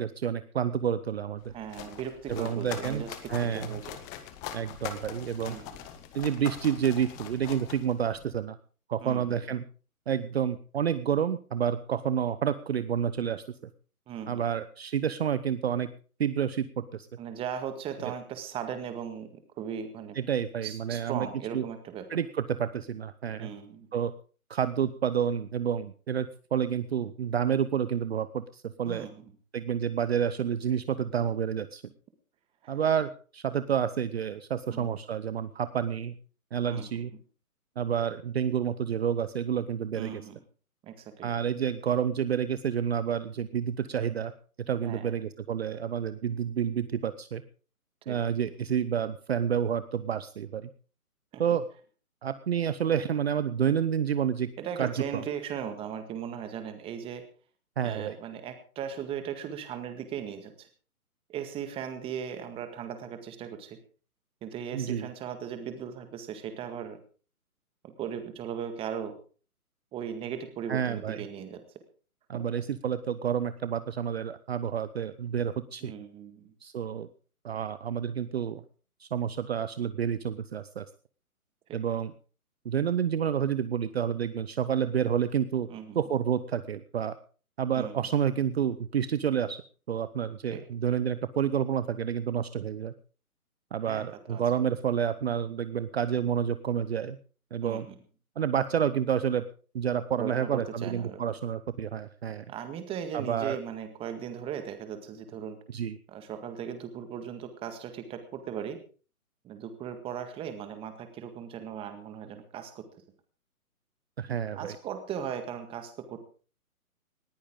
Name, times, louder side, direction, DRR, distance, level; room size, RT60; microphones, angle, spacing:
voice 1, 0.0-1.5 2.3-3.0 3.3-3.8 4.5-5.6 6.1-8.6 8.9-9.6 10.1-13.4 14.3-15.9 16.2-17.1 18.0-18.1 20.1-21.3 21.5-21.6 22.1-23.5 23.9-24.1 24.5-29.1 29.5-31.8 32.7-36.1 36.5-37.1 37.8-40.2 41.2-44.3 44.7-47.4 48.1-50.7 51.4-51.7 52.2-54.5 54.8-55.2 57.8-58.2 64.7-65.1 70.7-71.2 72.3-75.9 76.6-77.1 77.4-78.6 79.0-80.9 81.7-82.1 82.6-85.7 85.9-87.2 87.6-89.6 89.9-92.9 93.7-97.2 97.5-97.9 98.4-99.4 99.7-102.4 103.1-103.6 105.7-106.0 114.2-114.8, right 8 dB, 45° right, 14 dB, 0.9 m, -29 dB
sound 1, 1.4-8.4, left 10 dB, 10° left, 0.7 m, -43 dB
voice 2, 1.5-3.9 5.5-5.9 9.0-9.4 14.1-14.4 17.2-20.2 20.6-22.0 23.4-23.9 28.8-29.3 32.6-32.8 34.7-34.9 36.6-36.9 39.9-40.4 40.8-41.3 44.8-45.1 48.1-48.2 51.3-51.4 54.6-57.2 57.8-60.7 61.3-63.8 64.4-67.0 67.8-69.2 69.9-71.6 72.3-72.4 75.8-76.5 81.7-81.8 85.7-86.0 87.7-87.9 90.5-90.6 93.8-94.4 97.6-98.0 100.1-101.2 102.5-105.6 106.1-108.8 109.4-112.9 114.2-116.3, right 8 dB, 10° right, 9 dB, 1.8 m, -38 dB
19.5 x 15.0 x 3.8 m, 0.38 s
figure-of-eight pair, 140°, 44 cm